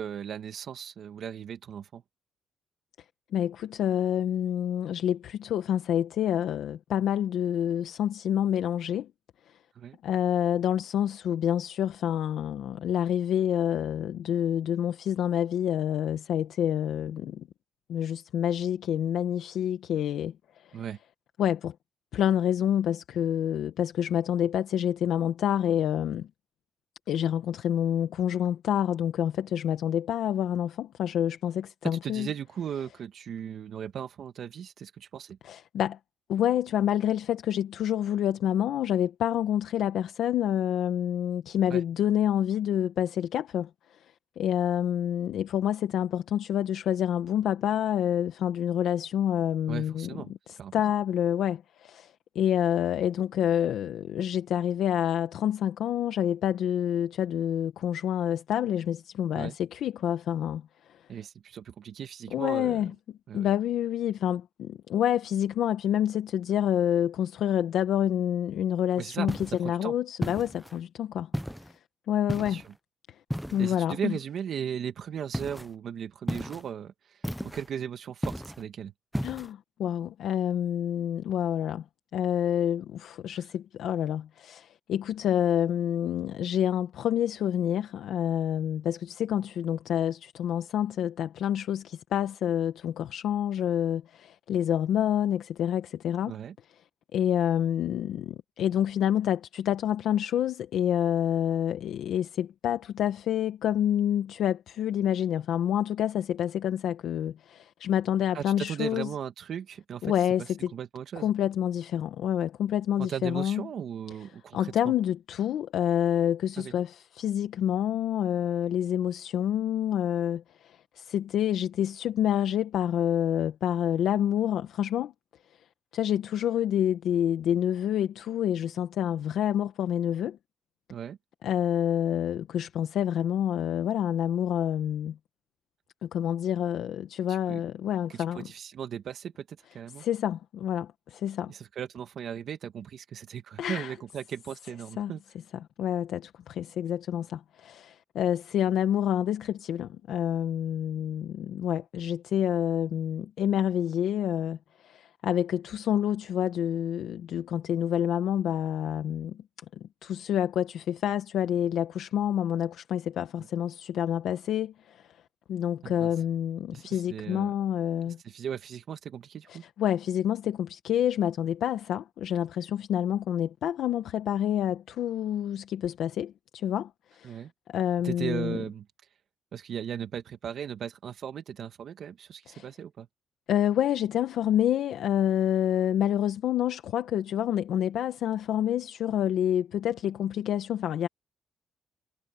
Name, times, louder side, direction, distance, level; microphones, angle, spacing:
voice 1, 0.0-2.0 9.8-10.0 20.7-21.0 31.8-35.4 41.7-41.8 49.7-50.7 59.3-59.5 61.1-62.9 63.3-63.5 69.0-69.3 69.6-69.9 72.4-72.6 73.6-78.9 83.3-83.5 96.3-96.5 108.3-110.1 110.7-111.3 113.0-114.6 114.8-114.9 116.6-116.7 130.9-131.2 137.3-137.6 138.1-140.1 141.5-145.2 165.8-166.1 166.7-166.8 167.1-167.5 168.0-169.6 177.2-177.5 178.0-178.9 179.5-183.1, right 8 dB, 60° right, 2.4 m, -37 dB
voice 2, 3.3-9.1 9.5-9.6 10.0-17.5 17.9-20.8 21.4-21.7 22.1-26.3 27.1-32.3 35.4-36.0 36.3-61.1 62.3-62.9 63.3-71.3 71.6-71.8 72.1-72.6 73.5-74.1 79.2-81.8 82.1-96.3 97.1-109.1 110.0-110.7 111.2-113.7 114.5-125.1 125.9-130.4 131.4-135.2 136.0-138.5 140.0-141.5 143.6-143.9 145.0-145.1 145.8-159.4 159.8-165.2 165.5-168.2 169.5-177.4 177.7-178.6 182.5-182.7 183.5-191.1, left 10 dB, 75° left, 1.2 m, -28 dB
sound 1, 69.3-69.7 70.2-70.8 71.3-71.7 72.3-72.7 73.3-73.8 75.3-75.7 76.3-76.7 77.2-77.7 78.2-78.6 79.1-79.5, equal, ahead, 0.9 m, -33 dB
cardioid pair, 90°, 0 cm